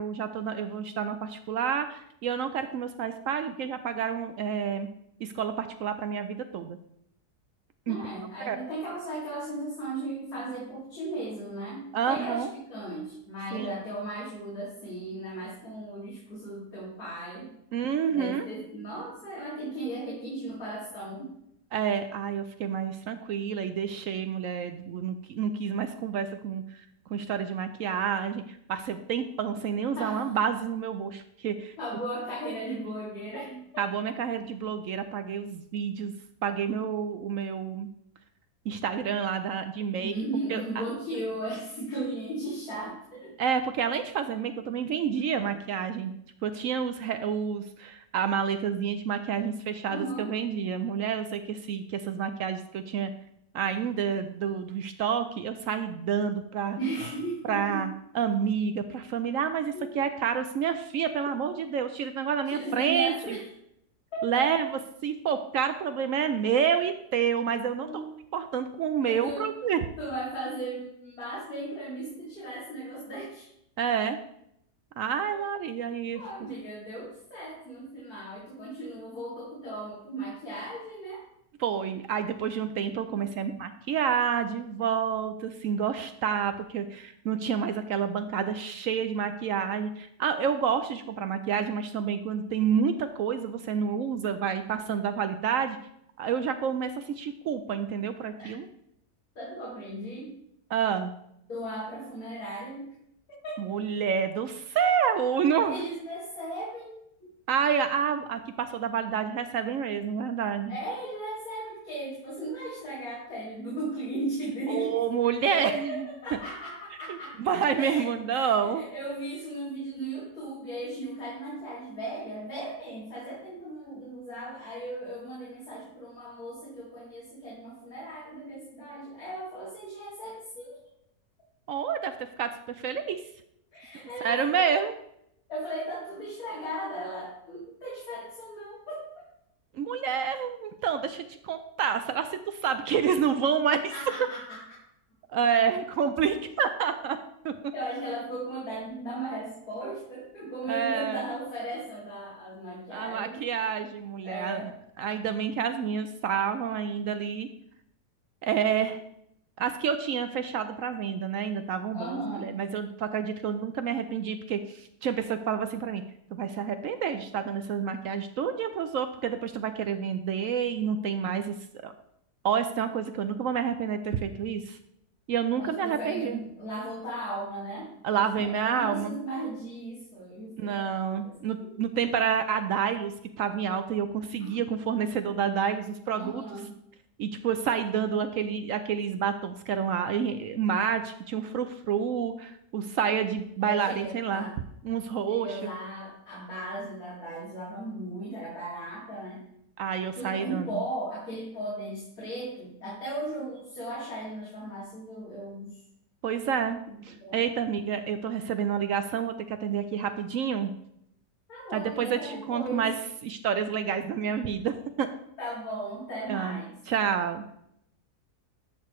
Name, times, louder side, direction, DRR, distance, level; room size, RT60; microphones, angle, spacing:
voice 1, 0.0-4.9 5.2-6.8 7.9-8.6 11.9-12.5 13.5-13.7 17.7-18.5 21.7-26.8 27.1-31.7 33.8-36.1 36.4-37.9 38.7-40.2 40.5-40.8 43.4-46.1 46.4-53.1 53.5-56.8 57.5-63.4 64.2-68.0 68.3-69.8 73.8-74.2 75.0-76.2 81.6-95.8 96.2-98.7 100.7-101.1 103.6-105.8 107.5-110.8 114.7-116.1 117.1-118.8 131.7-132.5 132.8-133.2 134.2-134.9 139.7-143.9 145.3-147.2 147.4-147.5 150.7-151.2 152.9-154.7 155.0-157.5 158.4-159.0 159.6-166.0 166.3-171.5 171.8-171.9 172.4-174.8 175.3-176.4 178.0-179.2 180.6-183.1 183.4-186.4 187.2-194.5 194.8-195.7 199.8-200.8 206.2-210.7 211.7-212.9 213.2-215.1 216.3-216.6 216.9-217.4, right 7 dB, 70° right, 9 dB, 0.8 m, -29 dB
voice 2, 7.9-17.5 18.1-21.3 29.9-30.2 31.8-33.8 40.0-43.4 49.9-50.3 56.8-57.9 59.7-59.9 62.4-63.4 64.1-64.3 67.8-68.1 69.0-69.5 70.0-73.5 75.3-75.4 76.1-81.2 83.0-83.3 98.4-98.5 99.4-100.3 101.5-102.9 103.3-103.7 105.6-107.3 110.7-114.9 115.5-117.4 117.7-130.8 133.7-134.8 135.5-139.3 143.9-144.8 147.7-153.4 154.2-154.7 161.9-162.5 175.6-177.9 178.3-181.4 181.6-181.8 184.4-184.6 186.2-186.7 193.6-194.6 195.3-199.4 200.1-205.8 206.9-207.4 211.5-212.9 215.4-216.7, right 1 dB, 65° left, -7 dB, 2.9 m, -36 dB
11.0 x 6.3 x 3.1 m, 0.75 s
omnidirectional pair, 1.7 m